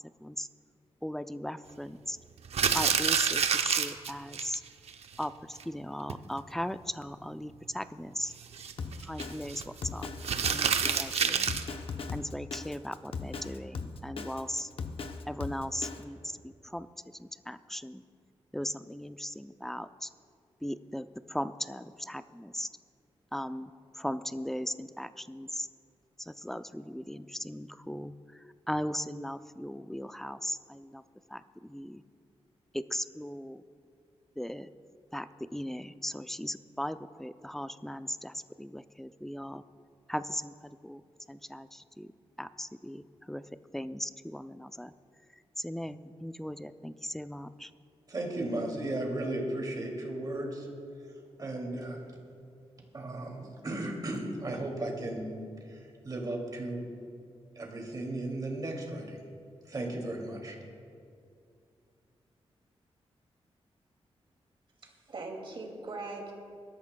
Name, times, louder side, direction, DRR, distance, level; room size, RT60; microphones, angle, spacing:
voice 1, 1.0-2.2 2.7-4.6 5.2-8.3 9.0-9.6 9.9-10.1 10.5-11.5 12.1-14.7 15.3-18.0 18.5-20.1 20.6-22.7 23.3-25.7 26.2-31.0 31.3-32.0 32.7-33.6 34.4-34.7 35.1-39.6 40.1-40.5 40.8-41.0 41.3-42.1 42.4-43.4 43.7-44.9 45.6-47.7, equal, 5° left, 11 dB, 0.4 m, -38 dB
sound 1, 2.4-4.6 4.9-5.0 5.2-5.3 5.6-5.7 6.1-6.4 8.4-9.6 10.2-11.7, right 7 dB, 80° right, 0.6 m, -28 dB
Drum kit, 8.8-16.0, left 4 dB, 60° left, 0.8 m, -38 dB
voice 2, 48.1-50.7 51.4-52.0 52.9-55.8 56.0-56.9 57.6-59.2 59.7-60.6, right 1 dB, 35° right, 0 dB, 2.4 m, -35 dB
voice 3, 64.8-66.3, right 3 dB, 55° right, 1 dB, 2.4 m, -41 dB
22.0 x 13.0 x 2.2 m, 2.4 s
wide cardioid pair, 125°, 11 cm